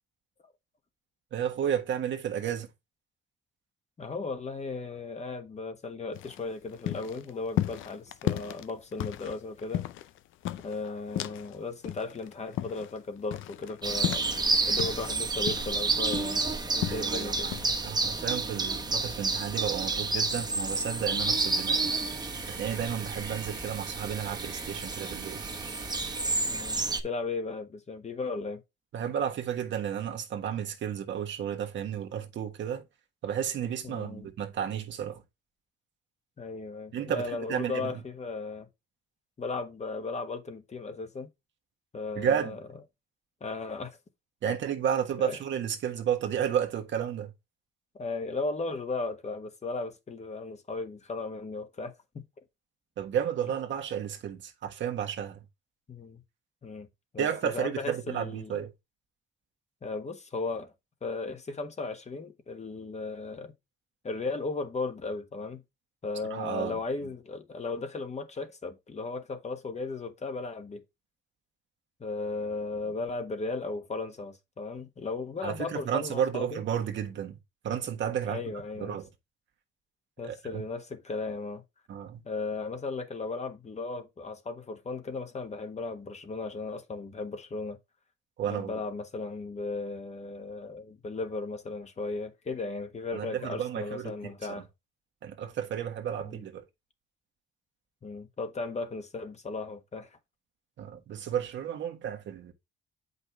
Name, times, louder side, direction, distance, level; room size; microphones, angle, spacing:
voice 1, 1.3-2.7 16.9-21.9 22.5-25.4 28.9-32.8 33.2-35.2 36.9-37.9 42.2-42.6 44.4-47.3 53.0-55.4 57.2-58.7 66.3-66.8 75.4-77.4 77.6-78.4 78.8-79.1 80.2-80.6 81.9-82.2 88.4-88.7 93.1-94.6 95.2-96.6 100.8-102.5, right 9 dB, 70° right, 1.4 m, -32 dB
voice 2, 4.0-9.9 10.6-14.3 14.7-16.4 16.7-17.6 26.5-28.6 33.8-34.3 36.4-38.7 39.4-41.3 41.9-42.6 43.4-44.0 44.5-44.6 45.2-45.4 48.0-52.2 55.9-56.2 56.6-56.9 57.1-58.6 59.8-60.7 61.0-63.5 64.0-65.6 66.0-70.8 72.0-76.6 78.3-79.0 80.2-81.6 82.2-87.8 88.4-94.7 96.3-96.4 98.0-100.2, left 3 dB, 35° left, 1.4 m, -36 dB
sound 1, 6.1-11.6 11.8-15.1 15.5-17.2 17.5-17.7, left 13 dB, 80° left, 0.5 m, -35 dB
sound 2, 13.8-27.0, right 3 dB, 20° right, 1.2 m, -30 dB
sound 3, 21.1-26.6, right 7 dB, 50° right, 1.9 m, -44 dB
7.9 x 5.4 x 3.4 m
cardioid pair, 90°, 20 cm